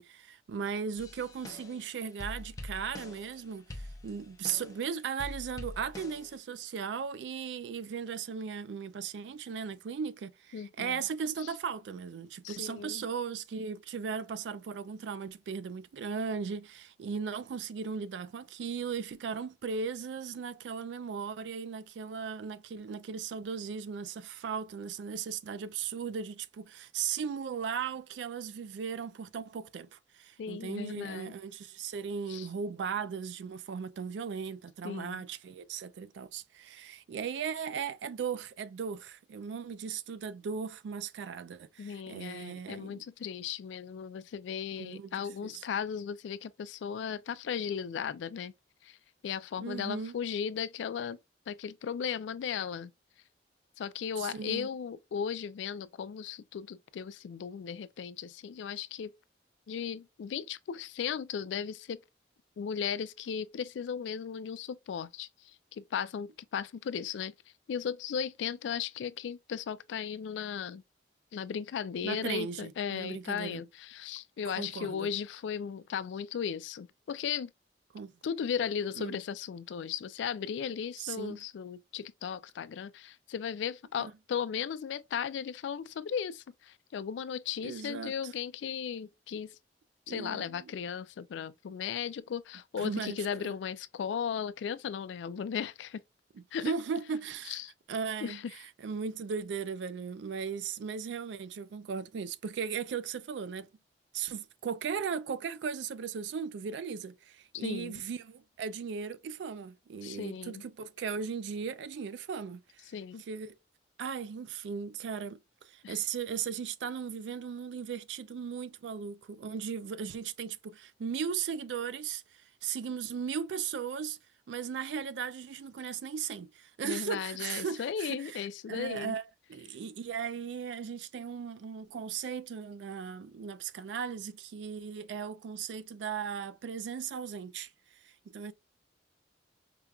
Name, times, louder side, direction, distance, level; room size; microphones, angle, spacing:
voice 1, 0.0-43.0 44.8-45.1 45.4-45.6 49.6-50.2 54.2-54.7 72.0-73.6 74.6-75.1 77.9-78.1 79.0-79.2 81.0-81.4 84.0-84.1 87.6-88.1 90.1-90.7 92.8-93.5 96.4-97.6 97.9-98.4 98.8-103.7 104.1-112.6 113.3-113.5 114.0-122.2 122.6-124.2 124.5-128.4 128.7-137.7 138.0-138.5, right 6 dB, 80° right, 0.3 m, -37 dB
sound 1, 1.0-1.9 2.2-3.4 3.7-4.9 5.2-6.3, left 1 dB, 20° left, 0.5 m, -44 dB
voice 2, 10.5-11.0 12.4-13.1 30.4-31.3 32.3-32.5 34.8-35.2 41.8-48.5 48.8-49.0 49.2-51.2 51.5-52.9 53.8-59.1 59.7-62.0 62.6-67.3 67.7-70.8 71.3-77.5 78.2-89.5 90.1-96.0 96.5-96.7 97.5-97.7 98.2-98.6 107.5-108.0 110.0-110.6 112.9-113.2 115.8-116.0 126.8-129.1, left 7 dB, 85° left, 0.3 m, -36 dB
4.9 x 2.2 x 2.3 m
head